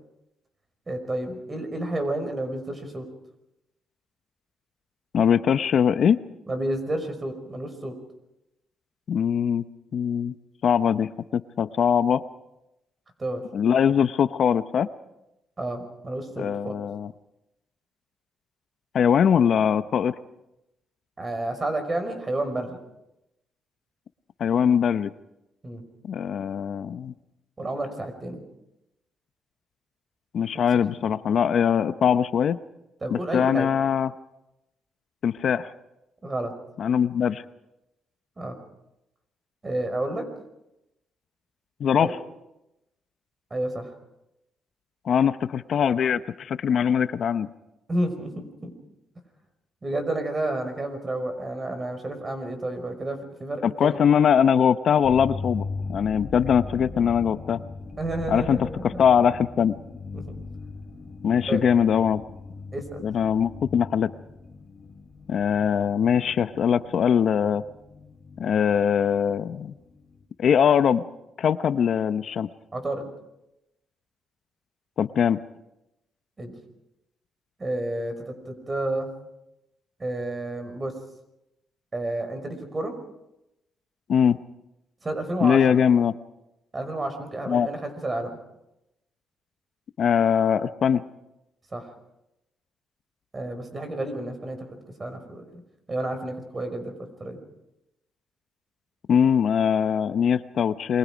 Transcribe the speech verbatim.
آه، طيب ايه ال- إيه الحيوان اللي ما بيصدرش صوت؟ ما بيطيرش ايه؟ ما بيصدرش صوت، ملوش صوت. مم، مم، صعبة دي، حسيتها صعبة. اختار. لا يصدر صوت خالص، ها؟ اه، ملوش صوت خالص. آه، حيوان ولا طائر؟ آه، اساعدك يعني، حيوان بري. حيوان بري. مم. آه، ولا عمرك ساعدتني مش عارف ونسيت؟ بصراحة، لا هي صعبة شوية. طب بس قول اي يعني حاجة. آه، تمساح. غلط. مع انه مش بري. اه. آه، اقول لك. طيب. زرافة. ايوه صح. انا افتكرتها دي، كنت فاكر المعلومة دي كانت عندي. بجد انا كده انا كده بتروق، انا انا مش عارف اعمل ايه. طيب انا كده في في فرق طب كويس ان كام؟ انا انا جاوبتها والله بصعوبة، يعني بجد انا اتفاجئت ان انا جاوبتها. عارف انت افتكرتها على اخر ثانية. ماشي طيب جامد اوي. اسال. انا مبسوط اني حلتها. آه ماشي، هسألك سؤال. آه ايه اقرب كوكب ل- للشمس؟ عطارد. طب جامد. ادي. آه، تا- تا- تا- تا. آه، بص. آه، انت ليك في الكوره. امم سنه ليه يا ألفين وعشرة. جامد اه. ألفين وعشرة ممكن مين اللي خد كاس العالم؟ آه، اسبانيا. صح. آه، بس دي حاجه غريبه ان اسبانيا تاخد كاس العالم في- ايوه انا عارف ان هي كانت قويه جدا في الفتره دي. امم آه، انيستا وتشافي.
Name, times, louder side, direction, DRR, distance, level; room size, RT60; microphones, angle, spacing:
voice 1, 0.9-3.1 6.5-8.0 13.2-13.4 15.6-16.7 21.2-22.8 25.6-25.8 27.6-28.4 33.0-33.7 36.2-36.5 38.4-38.6 39.6-40.3 42.0-42.2 43.5-43.9 47.9-48.7 49.8-54.0 58.0-59.0 60.1-60.4 61.4-61.7 62.7-63.0 72.7-73.1 76.4-76.5 77.6-79.1 80.0-80.9 81.9-82.9 85.0-85.8 86.7-88.4 91.7-91.9 93.3-95.6 95.9-96.9 97.2-97.4, right 1 dB, 25° right, 8 dB, 5.4 m, -30 dB
voice 2, 5.1-6.2 9.1-9.6 9.9-10.3 10.6-12.2 13.5-14.9 16.4-17.1 18.9-20.2 24.4-25.1 26.0-27.1 30.3-32.6 33.1-34.1 35.2-35.7 36.8-37.4 41.8-42.2 45.0-47.5 53.6-57.6 58.3-59.7 61.2-62.2 63.0-64.1 65.3-67.6 68.4-69.7 70.4-71.0 71.4-72.5 75.0-75.4 84.1-84.4 85.4-86.1 87.5-87.7 90.0-91.0 99.1-101.0, left 8 dB, 60° left, 12 dB, 0.7 m, -22 dB
sound 1, 55.0-70.2, left 3 dB, 35° left, 3.2 m, -39 dB
28.0 x 23.0 x 5.1 m, 0.89 s
cardioid pair, 90°, 0 cm